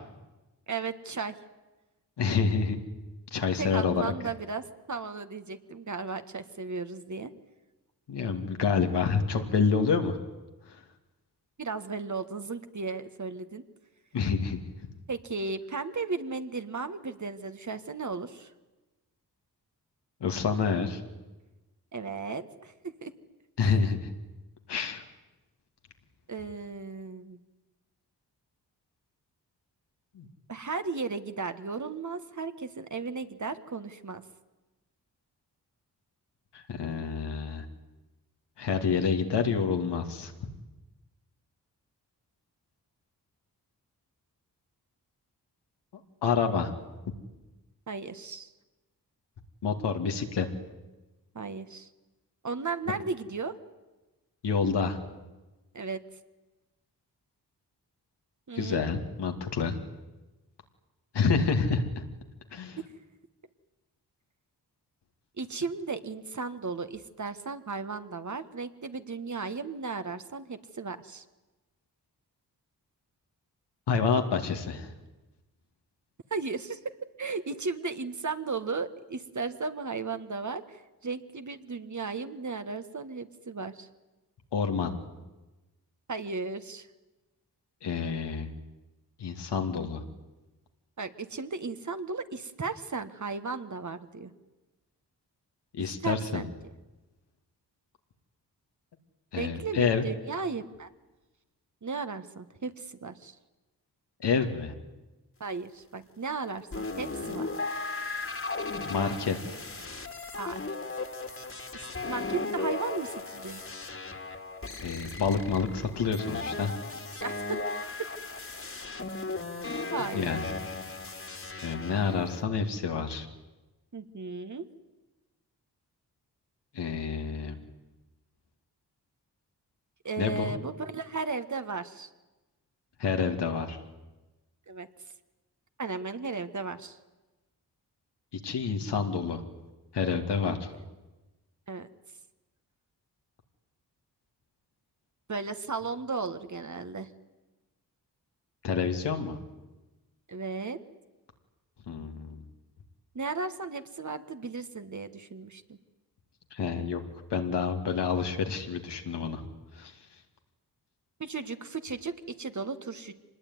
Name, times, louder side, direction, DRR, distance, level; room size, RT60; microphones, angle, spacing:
voice 1, 0.7-1.3 3.4-7.3 11.6-13.6 15.1-18.5 21.9-23.1 26.3-27.4 30.5-34.2 47.9-48.5 51.3-51.9 52.4-53.5 55.7-56.0 58.5-58.8 65.4-71.2 76.3-83.9 86.1-86.9 91.0-94.3 96.0-96.5 99.4-100.9 101.8-103.3 105.4-107.5 110.3-110.6 111.7-113.6 117.2-117.6 118.0-118.1 119.9-120.3 123.9-124.7 130.0-132.1 134.7-134.9 135.8-137.0 141.7-141.9 145.3-147.1 150.3-150.8 153.1-155.8 161.2-163.1, right 4 dB, 45° right, 10 dB, 1.8 m, -35 dB
voice 2, 2.2-2.8 3.3-4.1 8.1-10.2 14.1-14.6 20.2-21.0 23.6-24.1 24.7-25.0 30.1-30.3 36.5-37.7 38.6-40.3 46.2-46.7 49.6-50.5 54.4-55.0 58.5-59.8 61.1-62.0 62.5-62.8 73.9-74.9 84.5-84.9 87.8-88.5 89.2-90.0 95.7-96.5 99.3-100.1 104.2-104.7 108.9-109.6 114.8-116.7 120.1-120.4 121.6-123.3 126.7-127.6 130.2-130.6 133.0-133.8 138.4-139.4 139.9-140.7 148.6-149.4 151.9-152.4 156.5-157.0 157.3-159.4 159.8-159.9, left 5 dB, 85° left, 5 dB, 2.5 m, -28 dB
sound 1, 106.7-122.4, left 3 dB, 35° left, 2.4 m, -36 dB
25.0 x 20.0 x 9.7 m, 1.1 s
cardioid pair, 45°, 40 cm